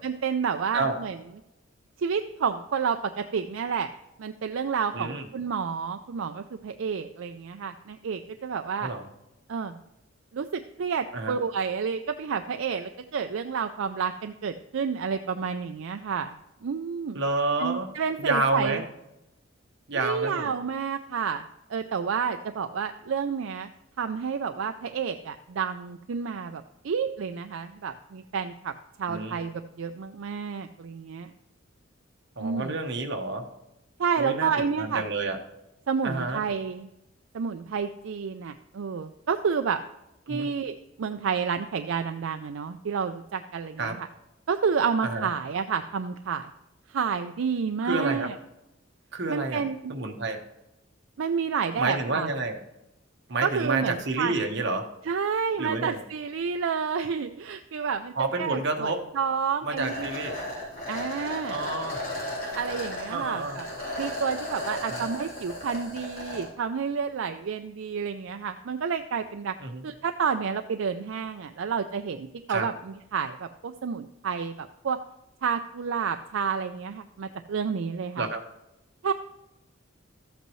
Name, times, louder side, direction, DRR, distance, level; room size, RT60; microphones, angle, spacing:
voice 1, 0.0-1.2 2.0-3.9 4.2-8.9 9.5-9.8 10.3-16.3 16.6-17.2 17.6-18.8 19.9-21.4 21.7-23.7 24.0-28.7 29.0-31.3 32.4-32.7 34.0-35.0 35.9-36.9 37.3-39.8 40.3-44.1 44.5-46.5 46.9-48.4 49.3-49.9 51.2-52.3 53.4-54.4 55.0-60.1 60.9-61.7 62.5-63.7 64.0-69.5 69.8-75.0 75.4-78.3 79.0-79.1, right 6 dB, 80° right, 8 dB, 0.4 m, -30 dB
voice 2, 4.9-5.3 8.8-9.0 11.1-11.3 17.1-17.9 18.2-18.8 19.9-20.5 29.1-29.4 32.4-33.5 34.2-34.5 34.8-35.4 36.0-36.4 40.3-40.5 43.8-43.9 45.0-45.3 47.8-48.3 49.1-49.6 49.9-50.4 51.8-52.6 53.3-54.8 55.6-56.0 58.2-59.0 59.6-60.4 61.5-62.0 63.1-63.6 64.9-65.1 69.6-69.8 72.5-72.7 78.2-78.4, right 3 dB, 60° right, 4 dB, 1.2 m, -29 dB
sound 1, 59.8-66.4, left 1 dB, 45° left, 3.7 m, -35 dB
13.0 x 8.2 x 3.1 m, 0.89 s
head